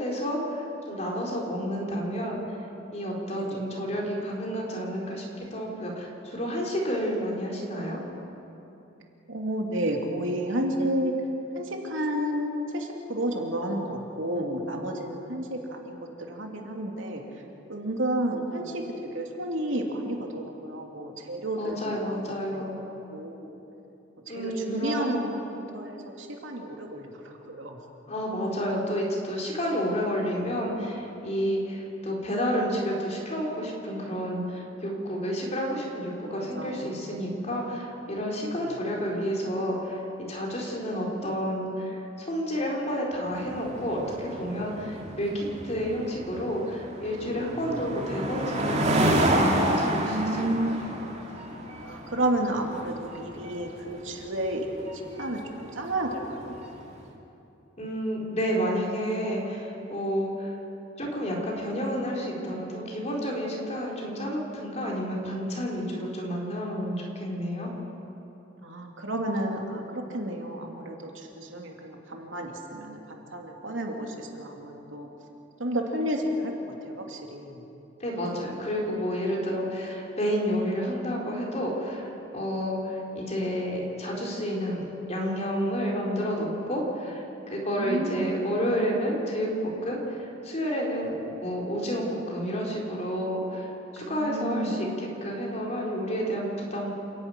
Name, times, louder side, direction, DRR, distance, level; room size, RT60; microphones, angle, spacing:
voice 1, 0.0-2.4 2.9-5.2 5.5-8.0 21.6-22.8 24.3-25.3 28.1-40.0 40.3-50.3 57.8-60.5 61.0-67.7 78.0-93.7 93.9-96.9, equal, 35° left, -2 dB, 4.1 m, -30 dB
voice 2, 3.4-3.7 9.3-11.1 11.5-17.2 17.7-22.4 22.8-23.6 24.3-25.3 25.7-27.8 36.3-37.1 38.5-38.6 50.1-51.1 51.8-56.6 68.6-75.1 75.6-76.5 76.9-77.6 87.8-88.3 94.0-94.8, right 1 dB, 80° right, 1 dB, 2.7 m, -31 dB
sound 1, 43.3-56.8, right 1 dB, 35° right, 2.5 m, -30 dB
28.5 x 10.5 x 9.3 m, 2.9 s
head